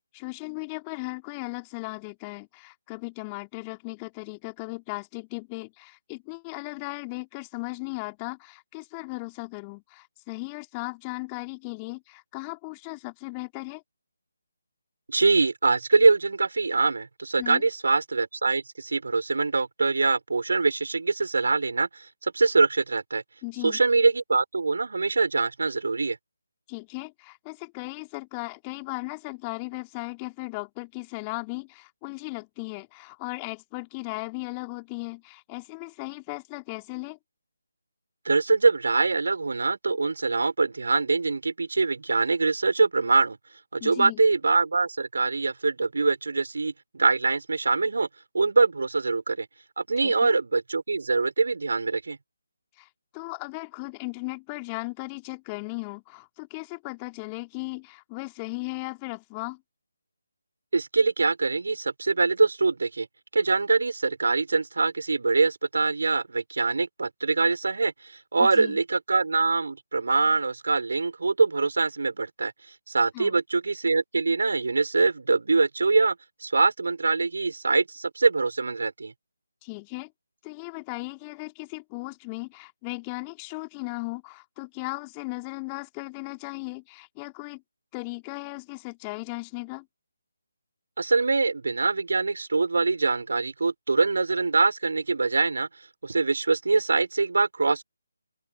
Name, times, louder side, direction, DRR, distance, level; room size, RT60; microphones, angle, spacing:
voice 1, 0.1-13.8 17.4-17.6 23.4-23.8 26.7-37.2 43.8-44.2 50.0-50.4 52.8-52.9 53.1-59.6 68.4-68.8 73.1-73.3 79.6-80.1 80.4-87.6 87.9-89.9, left 30 dB, 15° left, 2.9 m, -37 dB
voice 2, 15.1-23.2 23.6-26.2 38.2-43.4 43.7-48.1 48.3-49.5 49.8-52.2 60.7-63.1 63.3-72.5 72.9-76.2 76.4-79.1 91.0-95.7 96.0-97.8, right 3 dB, 55° right, 4.6 m, -24 dB
open air
figure-of-eight pair, 150°, 0 cm